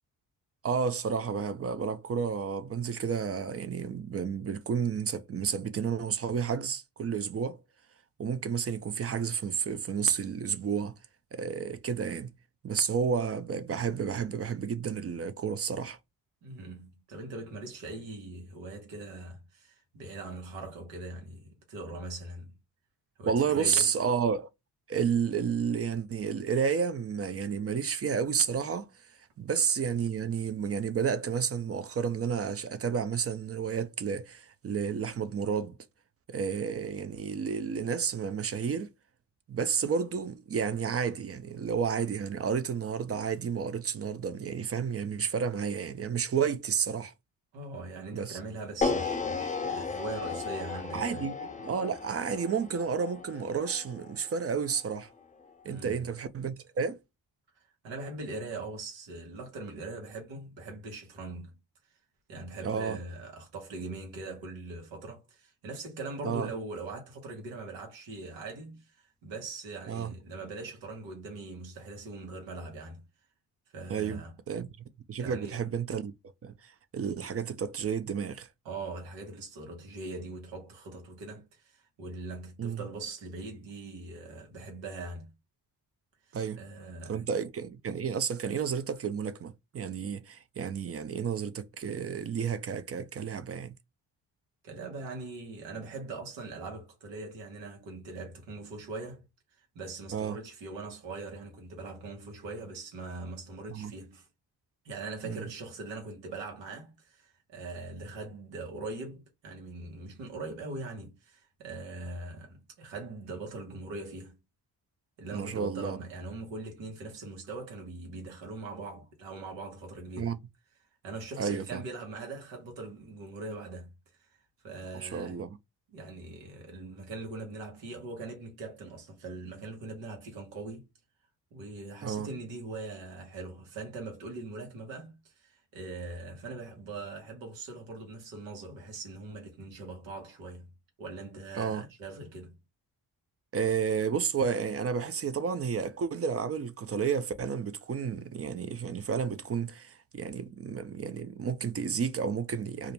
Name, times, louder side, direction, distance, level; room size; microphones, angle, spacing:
voice 1, 0.6-7.6 8.2-10.9 11.3-12.3 12.6-16.0 23.3-24.5 24.9-28.9 29.4-35.8 36.3-38.9 39.5-47.1 48.1-48.4 50.9-55.1 55.6-57.0 62.6-63.0 66.2-66.5 69.9-70.1 73.9-74.2 74.5-74.7 75.1-76.1 76.4-78.5 82.6-82.8 86.3-86.6 87.1-93.7 100.1-100.4 103.7-103.9 105.2-105.5 115.3-116.0 120.2-120.4 121.4-121.8 124.9-125.6 132.0-132.3 141.5-141.8 143.5-152.9, right 6 dB, 35° right, 0.5 m, -31 dB
voice 2, 16.4-22.5 23.2-23.9 47.5-51.2 55.6-56.1 57.5-61.6 62.3-73.0 73.7-74.3 75.2-75.7 78.6-85.3 86.3-87.3 94.6-99.3 99.5-104.3 104.8-114.4 115.2-120.4 121.0-123.9 124.2-124.4 124.6-125.4 125.9-130.9 131.5-140.7 141.0-142.6, right 3 dB, 90° right, 1.1 m, -41 dB
sound 1, 48.8-55.0, left 4 dB, 15° left, 0.7 m, -35 dB
2.5 x 2.0 x 2.9 m
supercardioid pair, 50°, 44 cm